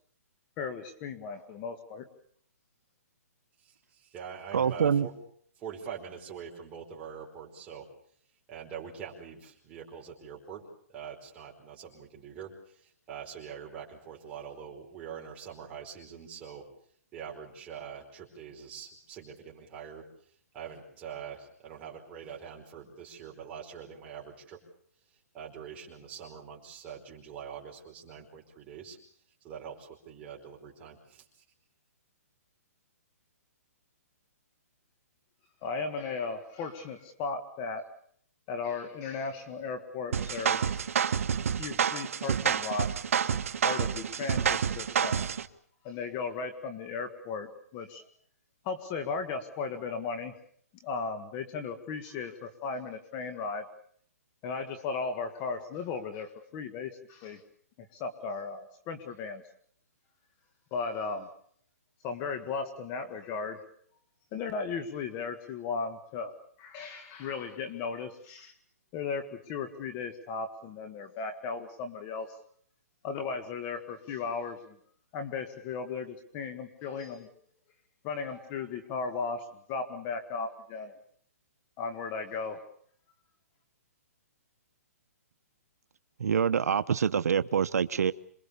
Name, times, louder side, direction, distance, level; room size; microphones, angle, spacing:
voice 1, 0.6-2.1 35.6-37.8 38.5-40.9 41.6-43.0 43.6-45.3 45.8-48.0 48.6-50.3 50.8-53.6 54.4-57.4 57.9-59.4 60.7-61.3 62.0-63.6 64.3-66.3 66.6-68.5 68.9-72.3 73.0-74.8 75.1-77.3 78.0-80.9 81.8-82.6, left 4 dB, 20° left, 1.6 m, -36 dB
voice 2, 3.6-5.1 5.6-7.8 8.5-10.6 10.9-16.6 17.1-20.0 20.5-24.6 25.3-29.0 29.4-31.2, right 7 dB, 15° right, 4.9 m, -44 dB
voice 3, 4.5-5.1 86.2-88.1, right 7 dB, 75° right, 0.9 m, -25 dB
sound 1, 40.1-45.4, right 7 dB, 60° right, 1.4 m, -28 dB
27.5 x 22.0 x 6.9 m
hypercardioid pair, 170°, 8 cm